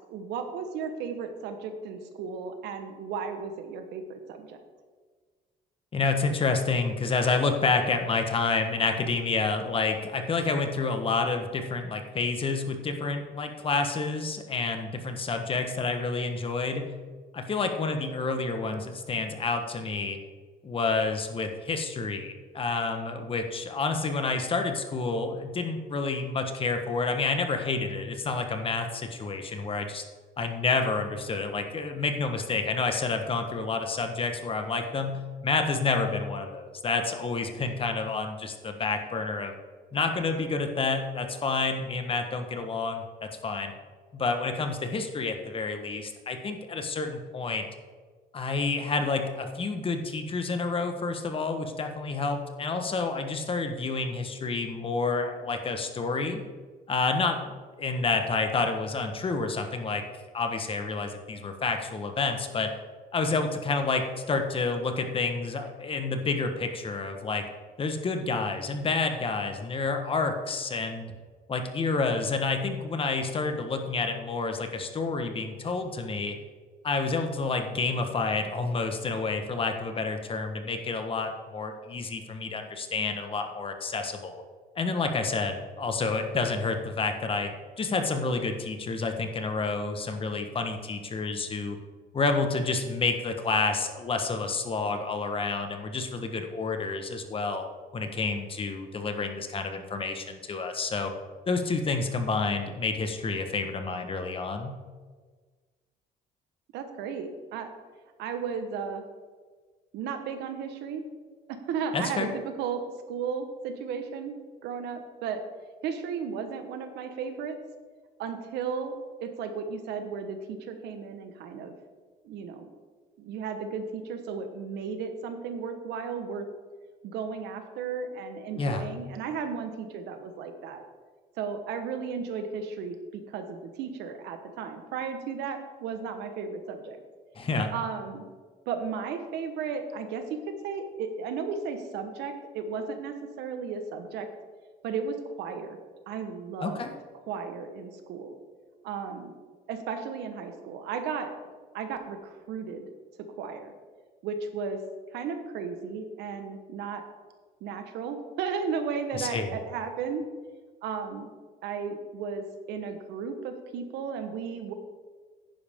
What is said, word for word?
What was your favorite subject in school and why was it your favorite subject? You know, it's interesting because as I look back at my time in academia, like I feel like I went through a lot of different like phases with different like classes and different subjects that I really enjoyed. I feel like one of the earlier ones that stands out to me was with history, um, which honestly, when I started school, didn't really much care for it. I mean, I never hated it. It's not like a math situation where I just I never understood it. Like, uh, make no mistake. I know I said I've gone through a lot of subjects where I've liked them. Math has never been one of those. That's always been kind of on just the back burner of not going to be good at that. That's fine. Me and Matt don't get along. That's fine. But when it comes to history, at the very least, I think at a certain point, I had like a few good teachers in a row, first of all, which definitely helped. And also, I just started viewing history more like a story, uh, not in that I thought it was untrue or something. Like, obviously, I realized that these were factual events, but I was able to kind of like start to look at things in the bigger picture of like, there's good guys and bad guys, and there are arcs and like eras. And I think when I started to looking at it more as like a story being told to me, I was able to like gamify it almost in a way, for lack of a better term, to make it a lot more easy for me to understand and a lot more accessible. And then, like I said, also it doesn't hurt the fact that I just had some really good teachers, I think, in a row, some really funny teachers who were able to just make the class less of a slog all around, and were just really good orators as well when it came to delivering this kind of information to us. So those two things combined made history a favorite of mine early on. That's great. I I was uh, not big on history. I That's had a fair. difficult school situation growing up, but history wasn't one of my favorites until it's like what you said, where the teacher came in and kind of, you know, you had the good teacher, so it made it something worthwhile, worth going after and Yeah. enjoying. And I had one teacher that was like that. So I really enjoyed history because of the teacher at the time. Prior to that was not my favorite subject. Yeah. Um, but my favorite, I guess you could say, it, I know we say subject, it wasn't necessarily a subject, but it was choir. I Okay. loved choir in school, um, especially in high school. I got I got recruited to choir, which was kind of crazy and not natural in the way I that I, it see. happened. Um, I was in a group of people, and we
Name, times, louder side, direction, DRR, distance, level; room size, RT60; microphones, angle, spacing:
voice 1, 0.1-4.6 106.7-107.7 108.2-109.0 109.9-111.0 111.5-114.3 114.6-115.4 115.8-117.6 118.2-121.7 122.2-122.7 123.2-126.5 127.0-130.9 131.4-137.0 137.7-138.2 138.7-144.3 144.8-145.8 146.1-146.9 147.3-148.4 148.8-149.3 149.7-151.3 151.7-152.9 153.4-153.7 154.2-154.8 155.1-157.0 157.6-160.2 160.8-161.3 161.6-164.7, right 6 dB, 85° right, 7 dB, 1.2 m, -34 dB
voice 2, 5.9-16.9 17.3-20.2 20.6-30.0 30.4-39.5 39.9-43.7 44.1-47.6 48.3-56.4 56.9-57.4 57.8-60.0 60.3-62.7 63.1-67.4 67.8-71.1 71.5-76.4 76.8-84.4 84.7-91.8 92.1-97.6 97.9-101.1 101.5-104.7 111.9-112.3 128.6-128.9 137.3-137.7 146.6-146.9 159.1-159.5, left 4 dB, 30° left, 6 dB, 1.3 m, -29 dB
10.5 x 9.6 x 3.7 m, 1.5 s
cardioid pair, 110°, 17 cm